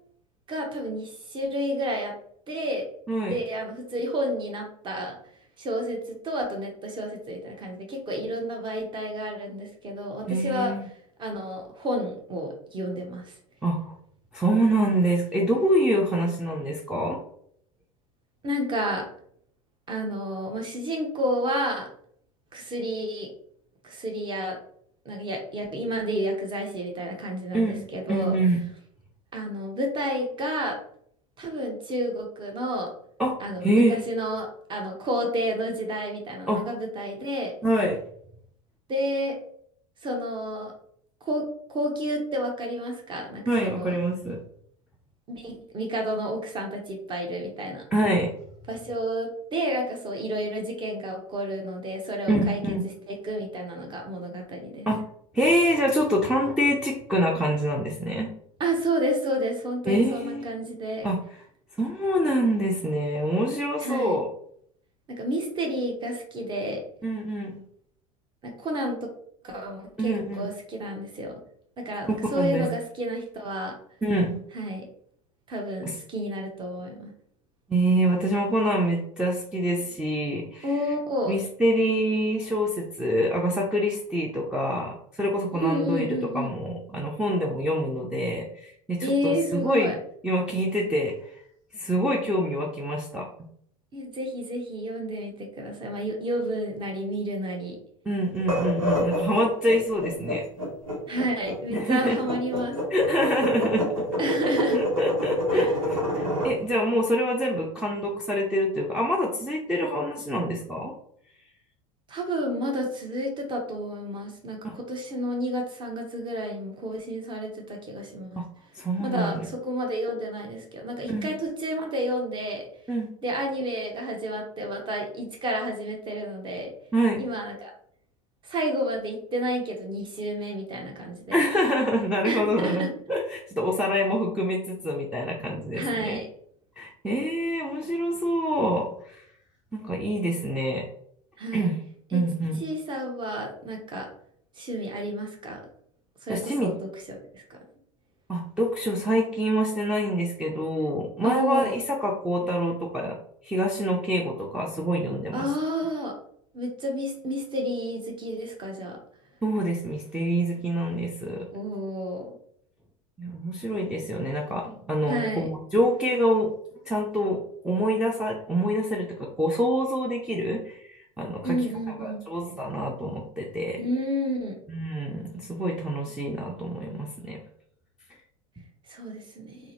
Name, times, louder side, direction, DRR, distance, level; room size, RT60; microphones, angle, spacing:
voice 1, 0.5-2.1 2.5-2.8 3.3-5.1 5.6-10.7 11.2-13.3 18.4-19.0 19.9-21.9 22.5-23.3 23.8-24.6 25.0-28.4 29.3-30.8 31.4-32.9 33.4-37.5 38.9-39.3 40.0-40.7 41.2-41.5 41.7-43.9 45.3-47.8 48.7-52.6 53.1-54.9 58.6-61.0 63.8-64.2 65.2-66.8 68.4-69.1 69.4-71.3 71.8-73.7 74.5-74.8 75.5-77.1 80.6-81.3 85.5-86.6 89.0-89.9 93.9-97.8 101.0-102.8 104.2-104.8 105.5-105.7 112.1-118.4 119.0-122.7 123.2-126.7 127.2-127.7 128.4-131.4 132.2-132.9 135.7-136.3 141.4-141.7 142.1-142.2 142.6-144.1 144.6-145.6 146.2-146.7 147.1-147.6 151.2-151.7 155.3-156.1 156.5-159.0 161.5-162.3 165.1-165.5 171.4-172.2 173.8-174.6 178.9-179.6, equal, 30° right, 2 dB, 0.9 m, -30 dB
voice 2, 3.1-3.4 10.3-10.9 13.6-13.9 14.3-17.2 27.5-28.6 33.2-33.3 33.6-34.0 36.5-36.6 37.6-38.0 43.5-44.4 47.9-48.3 52.3-52.8 54.9-55.0 55.3-58.3 59.9-60.5 61.0-61.2 61.8-64.3 67.0-67.6 70.0-70.5 72.1-72.7 74.0-74.4 75.8-75.9 77.7-80.7 81.3-90.0 90.2-91.1 91.7-93.3 98.1-100.4 101.7-102.2 102.9-104.2 104.7-110.9 114.6-114.7 118.4-118.5 118.7-119.5 121.1-121.3 122.9-123.1 126.9-127.3 131.3-136.2 136.8-139.2 139.7-140.9 141.5-141.8 142.1-142.6 146.3-146.7 148.3-153.2 153.4-155.5 159.4-161.5 163.2-166.5 166.9-171.6 172.0-173.8 174.7-177.4, equal, 5° right, -2 dB, 0.5 m, -26 dB
sound 1, 98.4-106.6, left 1 dB, 80° right, 0.9 m, -28 dB
3.6 x 2.1 x 2.9 m, 0.65 s
figure-of-eight pair, 80°, 17 cm